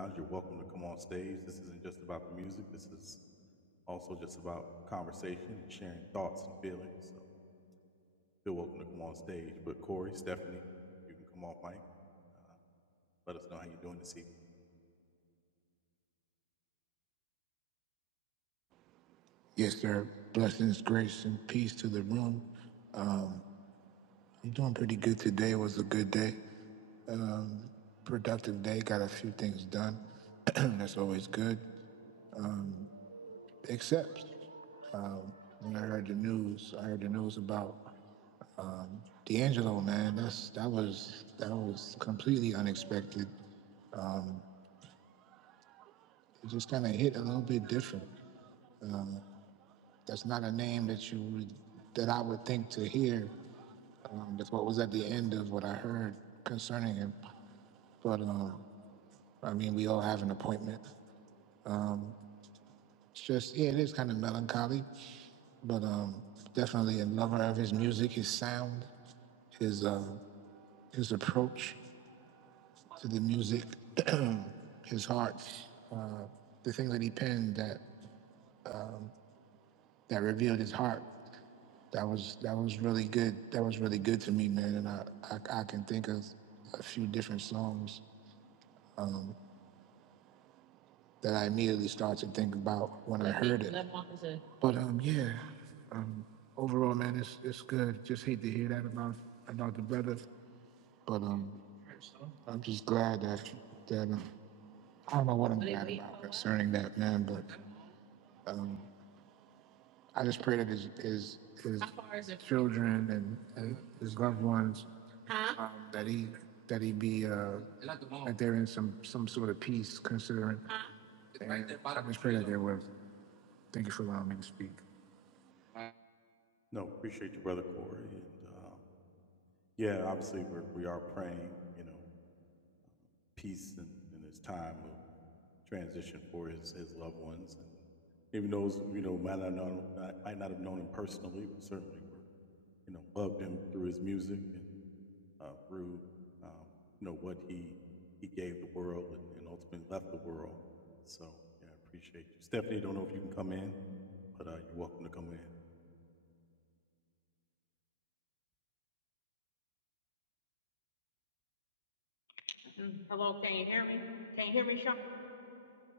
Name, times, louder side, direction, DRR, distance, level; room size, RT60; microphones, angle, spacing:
voice 1, 0.0-2.6 2.9-3.2 3.9-6.3 6.6-6.9 8.5-10.6 11.3-11.8 13.3-14.2 126.7-128.8 129.8-132.0 133.4-135.0 135.7-137.7 138.3-142.2 142.9-144.7 145.4-146.0 146.4-146.7 147.0-147.7 148.4-150.6 151.1-151.4 151.6-152.2 152.5-153.7 154.4-155.5, left 1 dB, ahead, 5 dB, 1.5 m, -42 dB
voice 2, 19.6-23.4 24.4-26.6 27.1-27.7 28.1-31.6 32.3-32.9 33.6-34.4 34.8-37.9 38.2-38.3 38.6-43.5 43.9-44.5 44.8-45.0 45.3-46.1 46.3-48.5 48.8-49.4 50.1-56.2 56.5-58.9 59.4-61.0 61.6-62.2 63.1-65.4 65.6-69.1 69.5-70.2 70.5-76.3 76.6-78.2 78.6-79.1 80.1-86.3 86.6-88.0 88.3-88.4 88.7-96.3 96.6-100.3 101.1-101.6 101.8-108.0 108.3-108.9 109.1-114.9 115.2-120.9 121.3-122.9 123.7-124.8 125.7-125.9, right 13 dB, 30° right, 13 dB, 0.4 m, -36 dB
sound 1, 28.8-35.6, right 3 dB, 85° right, 1.7 m, -54 dB
voice 3, 162.6-164.0 164.3-164.9, left 5 dB, 65° left, 10 dB, 1.3 m, -34 dB
22.5 x 16.5 x 7.5 m, 2.8 s
figure-of-eight pair, 110°, 0 cm